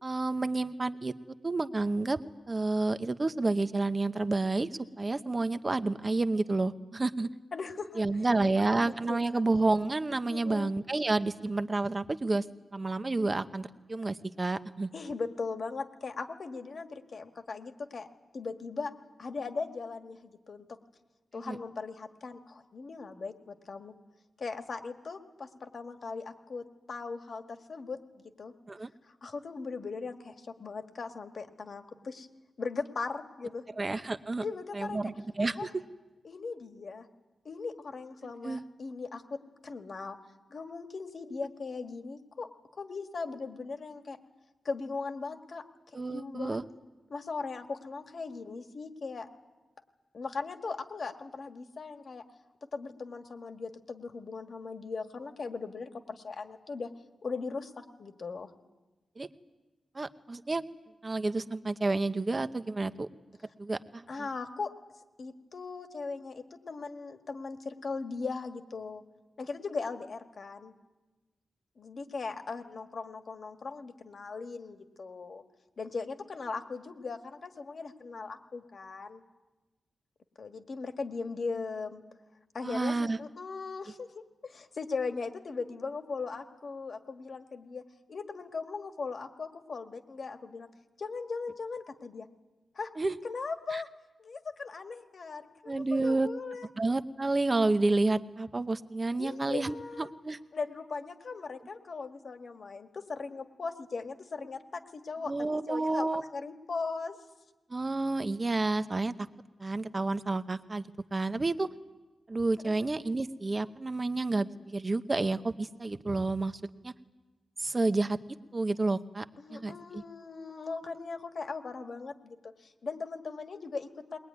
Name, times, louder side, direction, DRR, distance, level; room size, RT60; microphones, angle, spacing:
voice 1, 0.0-1.1 1.4-2.2 2.5-4.7 5.0-7.3 8.0-12.4 12.7-14.9 21.5-21.6 28.7-28.9 33.8-34.4 34.7-35.7 38.2-38.6 45.9-46.6 59.2-59.3 59.9-60.6 61.0-63.1 63.6-64.1 82.6-83.2 93.0-93.2 93.7-93.8 95.7-96.3 96.8-100.4 105.3-106.2 107.7-109.1 109.6-110.8 111.1-111.7 112.3-116.9 117.6-118.2 118.5-119.2 119.5-120.0, right 2 dB, 25° right, 11 dB, 0.8 m, -30 dB
voice 2, 7.5-8.0 8.6-9.2 9.5-9.6 10.3-10.7 14.9-18.1 18.3-18.9 19.2-20.8 21.3-23.9 24.4-28.5 29.2-32.3 32.6-33.6 34.4-35.0 35.5-35.7 36.2-37.1 37.4-40.2 40.5-44.2 44.6-45.6 45.9-46.6 47.1-49.3 50.1-52.2 52.7-56.9 57.2-58.5 64.1-64.7 65.2-69.0 69.4-70.7 71.8-75.4 75.8-79.2 80.4-82.0 82.5-87.8 88.1-90.7 91.0-92.3 92.7-92.9 93.2-93.9 94.2-96.7 99.2-100.1 100.5-107.2 112.6-112.8 119.4-124.2, left 4 dB, 45° left, 6 dB, 1.7 m, -39 dB
22.0 x 21.0 x 9.6 m, 1.1 s
wide cardioid pair, 160°, 0 cm